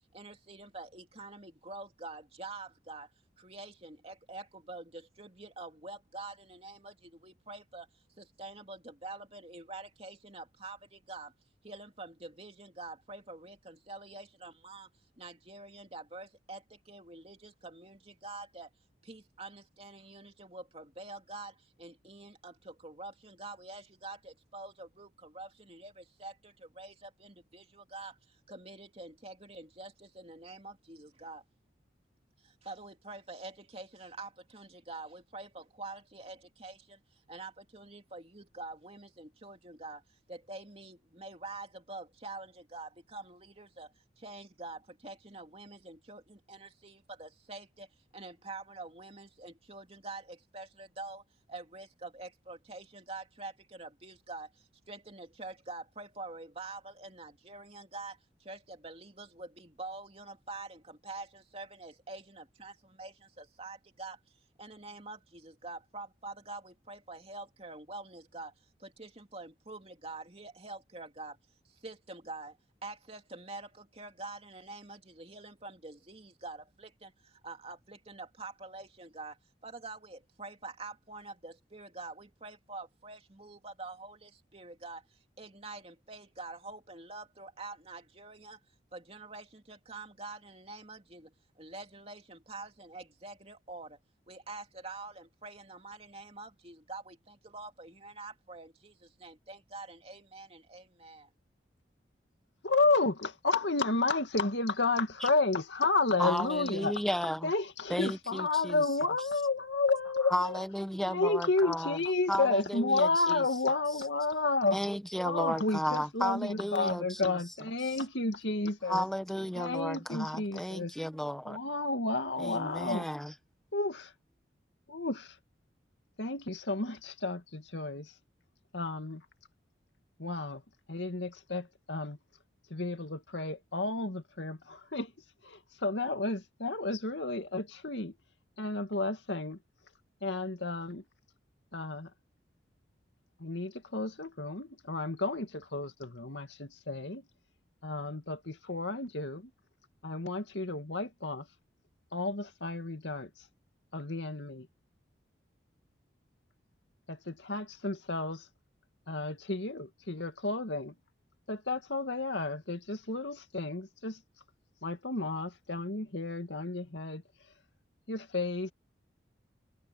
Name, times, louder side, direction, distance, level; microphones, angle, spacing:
voice 1, 0.1-3.1 3.4-7.9 8.2-11.3 11.6-14.9 15.2-18.7 19.0-31.4 32.4-37.0 37.3-40.0 40.3-47.9 48.1-51.2 51.5-64.2 64.6-68.5 68.8-71.4 71.7-88.6 88.9-94.0 94.3-101.3, right 3 dB, 35° right, 2.7 m, -46 dB
voice 2, 102.6-107.0 107.4-110.6 111.0-114.8 115.2-119.0 119.5-120.9 121.5-123.1 123.7-124.1 124.9-125.4 126.2-128.1 128.7-129.3 130.2-130.6 130.9-132.2 132.7-135.1 135.4-138.1 138.6-139.6 140.2-141.0 141.7-142.1 143.4-147.3 147.8-149.5 150.0-151.5 152.1-153.5 153.9-154.7 157.1-158.5 159.1-160.9 161.5-164.2 164.8-167.2 168.1-168.7, left 3 dB, 80° left, 2.2 m, -31 dB
voice 3, 106.2-107.5 107.9-108.8 110.3-112.0 112.3-113.4 114.7-117.3 118.9-121.6 122.4-123.3, equal, ahead, 1.3 m, -33 dB
head